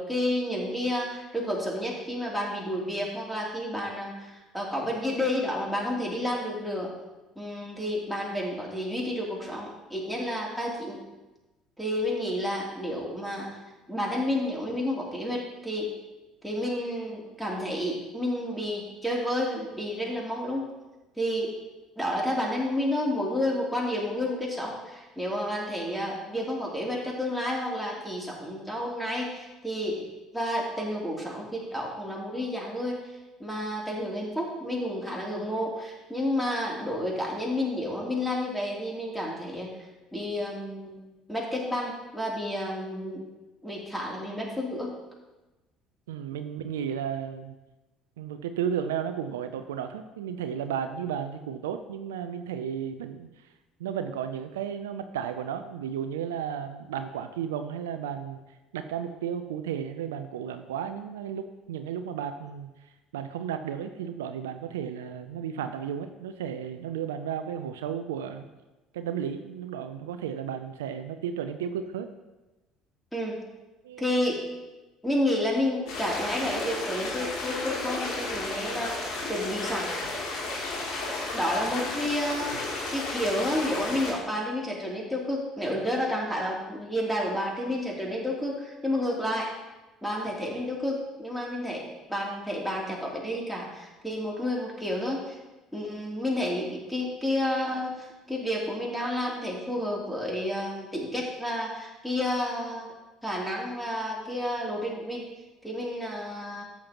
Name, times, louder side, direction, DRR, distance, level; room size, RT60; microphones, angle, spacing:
voice 1, 0.0-6.9 7.3-11.0 11.8-13.5 13.9-15.9 16.4-20.6 21.2-21.5 22.0-30.0 30.3-33.0 33.4-39.7 40.1-41.0 41.3-43.2 43.6-44.9 73.1-73.4 74.0-74.4 75.0-79.0 79.3-79.9 81.3-82.5 82.9-89.5 90.0-95.4 95.7-102.9 103.2-105.2 105.6-106.6, left 1 dB, 5° left, -3 dB, 3.0 m, -30 dB
voice 2, 46.1-47.5 48.2-53.3 53.8-58.4 58.7-62.7 63.1-68.5 68.9-72.1 73.8-74.0, right 8 dB, 75° right, 9 dB, 0.5 m, -33 dB
sound 1, 75.9-84.1, left 2 dB, 60° left, 2.9 m, -33 dB
13.5 x 7.2 x 3.0 m, 1.1 s
figure-of-eight pair, 60°, 0 cm